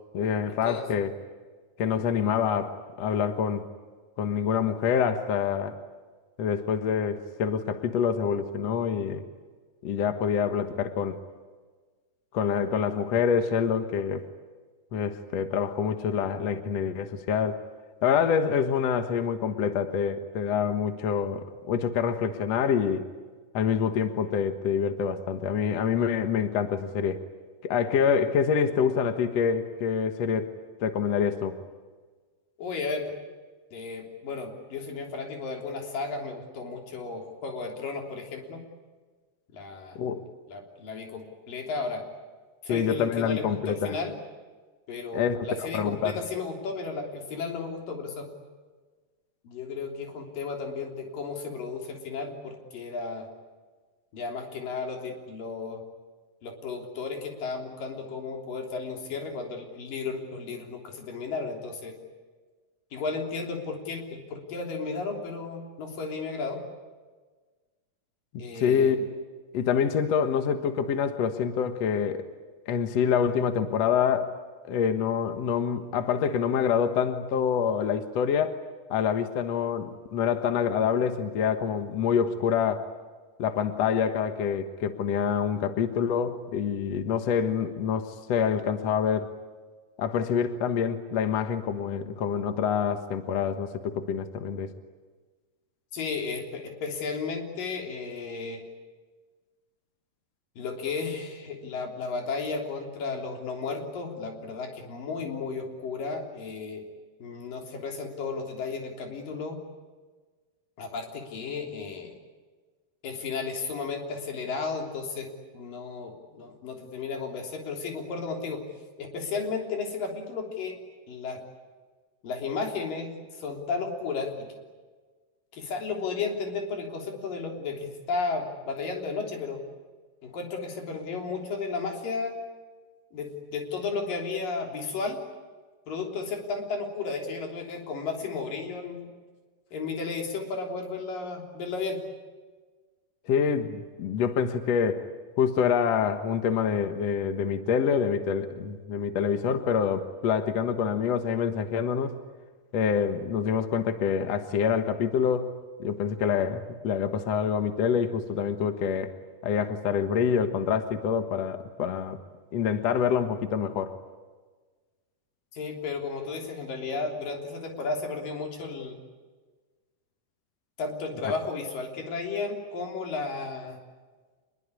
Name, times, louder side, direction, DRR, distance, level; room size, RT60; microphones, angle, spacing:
voice 1, 0.1-1.1 1.8-3.7 4.2-5.8 6.4-9.2 9.8-11.2 12.3-14.3 14.9-17.6 18.0-23.1 23.5-27.2 27.6-30.5 30.8-31.6 40.0-40.2 42.7-44.0 45.1-46.2 68.6-69.1 69.5-72.3 72.7-74.4 74.7-78.6 78.9-82.9 83.4-89.3 90.0-94.7 143.3-145.1 145.4-152.2 152.7-155.5 155.8-159.1 159.4-162.2 162.5-164.0, left 7 dB, 60° left, 8 dB, 2.3 m, -26 dB
voice 2, 32.6-33.2 33.7-38.6 39.5-40.0 40.5-42.0 42.6-44.1 44.9-48.3 49.4-53.3 54.1-55.8 56.4-62.0 62.9-66.6 68.4-69.0 95.9-98.6 100.6-106.8 107.2-109.6 110.8-112.2 113.0-115.3 115.5-118.6 119.0-120.8 121.1-121.4 122.2-124.5 125.5-129.6 130.2-132.4 133.1-135.2 135.9-139.1 139.7-142.0 165.5-169.0 170.8-173.8, left 4 dB, 85° left, 2 dB, 5.1 m, -33 dB
26.5 x 22.0 x 9.8 m, 1.4 s
omnidirectional pair, 3.8 m